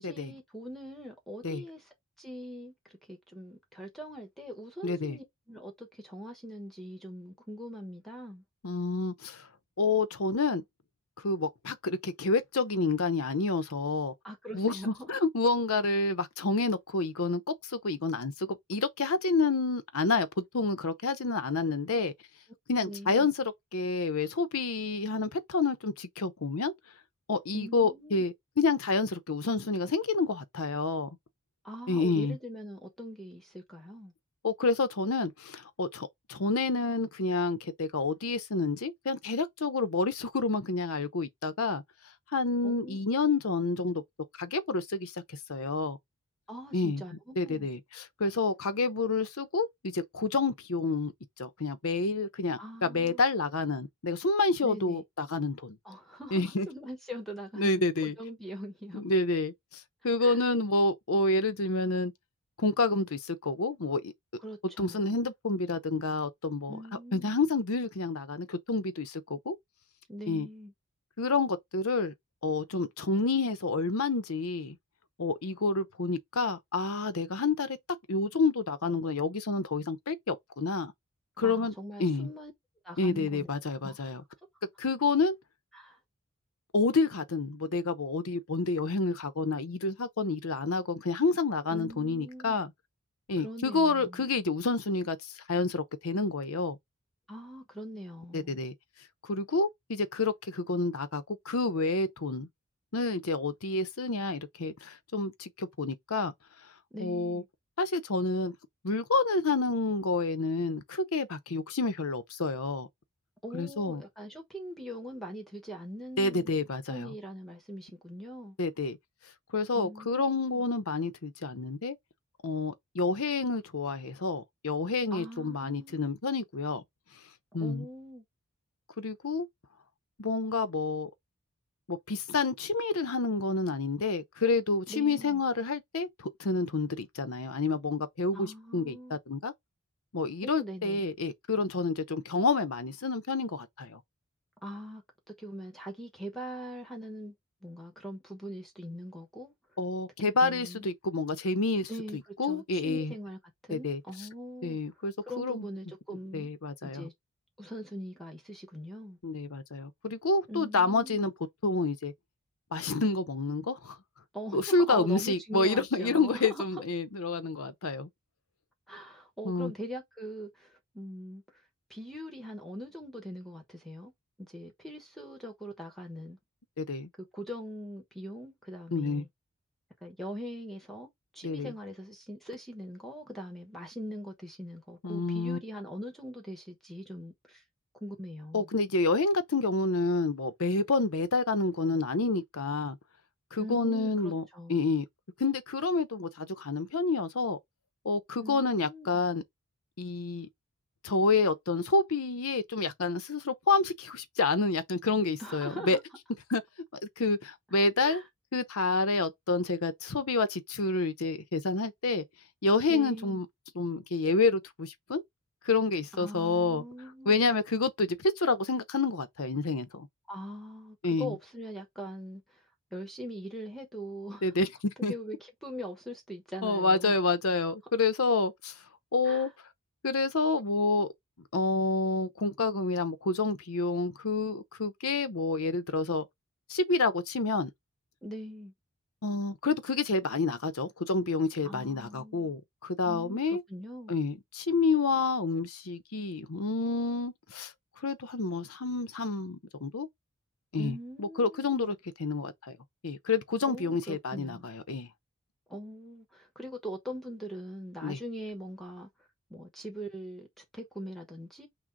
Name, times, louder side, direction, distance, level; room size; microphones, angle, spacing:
voice 1, 0.0-8.4 14.2-15.1 22.8-23.3 27.5-28.2 31.6-34.1 42.6-43.0 46.5-47.7 52.6-53.2 54.6-55.0 55.8-59.0 60.2-60.4 64.4-65.2 66.7-67.4 70.1-70.7 81.4-82.5 82.8-83.5 83.8-84.0 85.7-86.0 91.7-92.6 93.4-94.3 97.3-98.6 106.9-107.5 113.4-116.5 116.9-118.6 119.7-120.6 125.1-126.1 127.6-128.2 134.9-135.4 138.3-139.2 140.4-141.0 144.6-145.0 145.3-147.3 147.6-149.5 150.2-150.9 151.9-154.8 155.2-156.5 156.8-157.1 157.6-159.2 160.5-161.3 164.3-166.8 168.9-171.6 171.9-174.1 174.4-176.4 177.3-179.3 180.0-187.6 188.0-188.7 193.6-194.8 198.4-199.1 205.4-206.0 208.0-208.2 212.9-213.4 216.1-217.4 220.3-222.6 222.9-224.4 225.1-227.1 229.2-229.5 238.2-238.7 241.6-242.5 243.0-244.1 250.8-251.9 253.7-254.7 255.7-259.1 259.5-261.7, equal, ahead, 1.1 m, -42 dB
voice 2, 4.8-5.2 8.6-9.4 9.8-10.6 11.2-14.1 14.5-22.1 22.7-26.7 27.3-31.1 31.9-32.4 34.4-41.8 42.3-44.0 44.4-45.1 45.5-46.0 46.7-47.0 47.4-51.1 51.4-55.8 56.3-56.7 57.6-58.1 58.9-59.5 60.0-62.1 62.6-64.1 64.8-66.8 67.1-69.6 70.3-70.5 71.2-72.1 72.4-74.8 75.2-77.8 78.1-80.9 81.4-81.7 82.0-82.3 83.0-84.2 84.8-85.4 86.7-92.7 93.3-96.8 98.3-98.7 99.2-102.5 102.9-106.3 107.0-107.4 107.8-108.6 108.8-112.9 113.5-114.0 116.2-117.1 118.6-119.0 119.5-122.0 122.4-126.8 127.5-127.9 129.0-129.5 130.2-131.1 131.9-136.1 136.4-139.5 140.1-144.0 149.8-153.1 153.7-154.0 154.6-155.7 156.3-157.1 159.2-161.3 161.6-162.1 162.7-163.9 164.5-168.1 169.4-169.7 176.8-177.1 178.9-179.2 181.4-181.7 185.0-185.6 188.5-193.0 193.5-194.4 194.7-195.1 195.4-197.6 198.0-199.4 200.0-200.5 201.0-206.0 206.5-206.6 207.2-208.2 208.5-212.2 212.6-213.5 213.7-215.2 215.6-216.8 217.3-220.1 221.0-221.4 224.4-225.1 226.6-228.7 229.1-229.5 230.0-231.1 231.5-236.3 236.7-237.7 239.2-243.6 244.1-247.7 248.0-250.1 250.7-252.8 253.0-255.1 258.0-258.2, left 3 dB, 75° left, 0.8 m, -29 dB
6.0 x 2.2 x 3.9 m
head